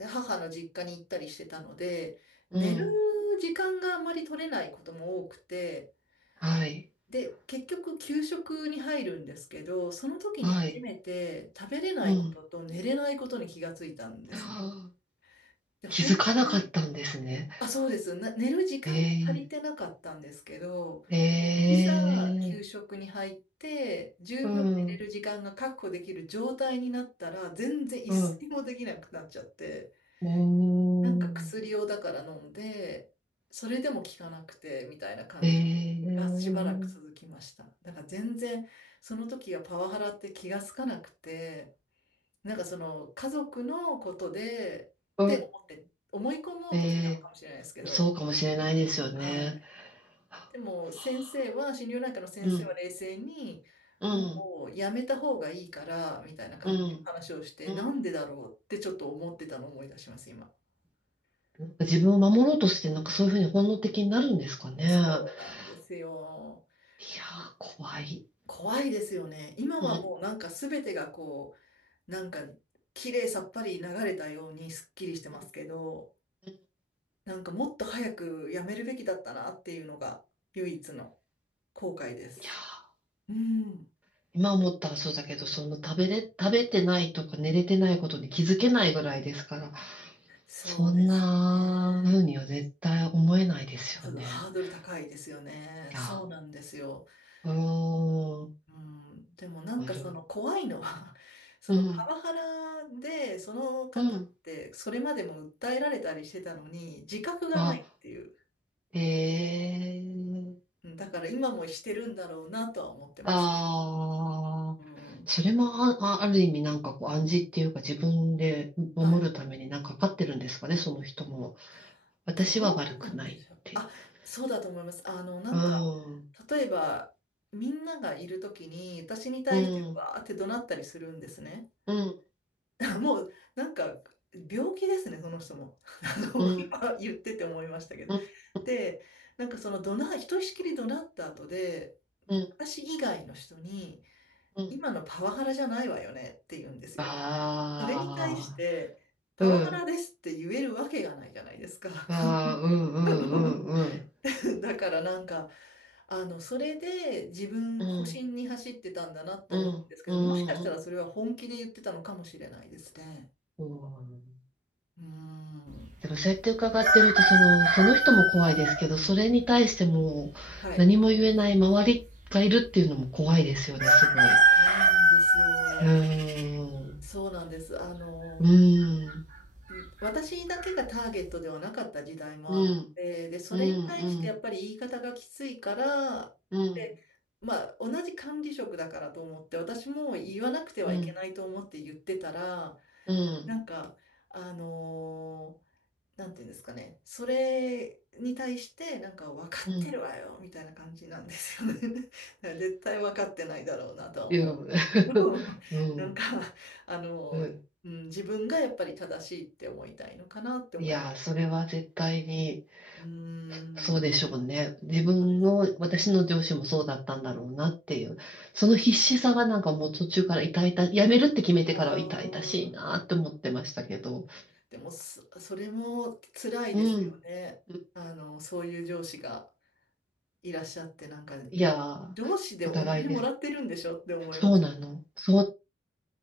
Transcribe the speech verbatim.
母の実家に行ったりしてたので、寝るうん。時間があまり取れないことも多くて、はい。で、結局給食に入るんですけど、その時にはい。初めて食べれないこうん。とと寝れないことに気がついたんですね。ああ、で、気づほんかなかったんですね。あ、そうです。な寝る時え間が足りえ、てなかったんですけど、えいざ給え、食に入って、十う分寝れん、る時間が確保できる状態になったら、全然一うん。睡もできなくなっちゃって、おなんかー、薬をだから飲んで、それでも効かなくてみたいなえ感じがしばらくえ、続きました。だから全然その時はパワハラって気が付かなくて、なんかその家族のことでってうん、思って思い込もえうとしてたのかもしれないですけえ、そど、うかもしれないですよね。はい。でも先生は心療内科の先生はうん、冷静に、うん、もうやめた方がいいからみたいな感じのうん、話をして、なうん。んでだろうってちょっと思ってたのを思い出します、今。なんか自分を守ろうとして、なんかそういう風に本能的になるんですかね。そうなんですよ。いやー、怖い。怖いですよね。今はもうなんか全てがこう、なんか綺麗さっぱり流れたようにすっきりしてますけど、なんかもっと早くやめるべきだったなっていうのが唯一の後悔でいやす。ー、うん。今思ったらそうだけど、その食べれ食べてないとか寝れてないことに気づけないぐらいですから、そんそうですよな風にね。は絶対思えないですよね。そうハードル高いですよね。いや、そうなんですよ。うーん、うん、でもなんかその怖いのは、そのパうん、ワハラでその方っうん。てそれまでも訴えられたりしてたのに自覚がないっあ、ていう。ええ。うん、だから今もしてるんだろうなとは思ってます。ああ、うん。それも、ああある意味なんかこう暗示っていうか、自分ではい。守るためになんかかかってるんですかね、その人も。私はどう悪くないっなんでしょう。て。あ、そうだと思います。あの、なうんか、ん、例えば、みんながいるときに、私にう対してん、わーって怒鳴ったりするんですね。うん、もう、なんか、病気ですね、その人も。あの、うん、今言ってて思いましたけど。うん、で、なんかその怒鳴、ひとしきり怒鳴った後で、うん、私以外の人に、うん。今のパワハラじゃないわよねって言うんですよ。それに対しああ、て、パワハラうん。ですって言えるわけがないじゃないですか。ああ、うんうんうんうん。だからなんか、あの、それで自分、保うん、身に走ってたんだなと思うんうん、ですけど、もしかしたうん、らそれは本気で言ってたのかもしれないですね。うん。うーん。でもそうやって伺ってると、その、その人も怖いですけど、それに対してもはい。何も言えない周りがいるっていうのも怖いですよね、すごい。そうなんですうよ。ーん。そうなんです。あうの、ーん。私だけがターゲットではなかった時代もあっうん。て、で、それにうん、対してやっうん、ぱり言い方がきついから、うん、で、まあ、同じ管理職だからと思って、私も言わなくてはいけうん、ないと思って言ってたら、うん、なんか、あのーなんていうんですかね、それに対して、なんか、分かってうん。るわよ、みたいな感じなんですよね。絶対分かってないだろうなとは思いや、うんけど、なんか、うん、あのーうん。うん、自分がやっぱり正しいって思いたいのかなって思います。いや、それは絶対にうーん、そうでしょうね。自分の、そうですね。私の上司もそうだったんだろうなっていう。その必死さがなんかもう途中から痛々辞めるって決めてからは痛々しいあなって思ってましたけど。でも、そそれも辛いですようん。ね。うん。あの、そういう上司がいらっしゃって、なんか、いや、上司でおお互いです。金もらってるんでしょって思いまそうす。なの。そう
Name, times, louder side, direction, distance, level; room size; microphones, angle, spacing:
voice 1, 0.0-2.1 2.5-5.8 7.1-12.1 12.5-14.5 15.8-16.2 16.4-16.6 17.6-21.0 21.7-23.3 23.6-29.8 30.2-30.4 31.0-33.0 33.5-35.5 36.2-37.5 37.8-41.6 42.4-44.8 45.3-45.4 46.1-46.9 47.4-48.0 49.2-49.6 50.5-53.6 54.1-60.4 65.0-66.6 67.3-67.5 68.5-71.5 72.1-72.5 73.0-76.0 77.3-80.1 80.5-81.1 81.7-82.4 83.3-83.8 90.3-92.2 93.9-97.4 98.7-104.2 104.5-107.8 108.0-108.3 110.8-113.3 114.8-115.3 119.0-119.2 121.7-121.9 122.4-125.9 126.3-127.0 127.5-129.7 129.9-131.6 132.8-133.9 134.3-138.3 138.7-141.9 142.6-143.9 144.7-147.1 147.8-148.9 149.4-152.5 153.1-154.0 154.2-159.7 160.1-163.2 165.0-165.9 168.0-168.2 170.6-170.8 174.2-175.9 177.0-178.4 179.7-182.6 183.0-186.3 186.7-186.9 187.4-193.1 193.5-193.9 194.3-195.5 196.2-204.6 205.1-205.4 205.7-207.5 207.8-211.0 213.0-214.0 215.8-216.3 221.7-222.7 224.7-227.5 227.9-229.4 230.4-231.7 232.2-234.5, left 1 dB, 60° left, 3.0 m, -35 dB
voice 2, 2.5-2.9 6.4-6.8 10.4-10.7 12.0-12.3 14.3-14.9 15.9-17.6 18.9-19.4 21.1-22.5 24.4-25.0 28.1-28.3 30.2-31.5 35.4-36.9 45.2-45.4 46.7-47.2 47.8-49.9 50.3-50.4 51.0-51.1 52.4-52.6 54.0-54.4 56.6-57.0 57.7-57.8 61.6-65.7 67.0-68.2 69.8-70.0 82.4-82.8 84.3-90.1 90.6-94.4 95.9-96.2 97.4-98.5 99.8-100.1 101.7-102.0 104.0-104.3 107.5-107.7 108.9-110.5 113.2-114.8 115.3-121.9 122.4-122.8 123.1-123.3 123.6-123.8 125.5-126.2 129.5-129.9 131.9-132.1 136.4-136.6 138.1-138.2 142.3-142.5 144.6-144.7 147.0-148.5 149.4-149.7 152.1-154.0 157.8-158.1 159.5-159.8 160.1-160.6 163.6-164.2 166.0-172.0 172.3-174.8 175.8-177.0 178.4-179.2 182.5-182.8 183.5-184.3 186.5-186.8 190.9-191.1 193.1-193.5 199.7-199.9 204.3-205.2 205.7-206.1 207.3-207.6 210.8-213.0 213.5-224.4 226.7-227.1 231.5-232.2 232.7-233.2 234.4-235.4, equal, 10° right, 1.5 m, -27 dB
sound 1, 166.8-168.8 169.5-169.6 170.7-171.3 171.6-171.7 171.9-172.0 173.8-176.4 176.9-177.3 178.5-178.8 179.1-179.2 179.7-180.1 180.6-180.7, right 2 dB, 45° right, 1.3 m, -21 dB
7.5 x 6.2 x 3.5 m
head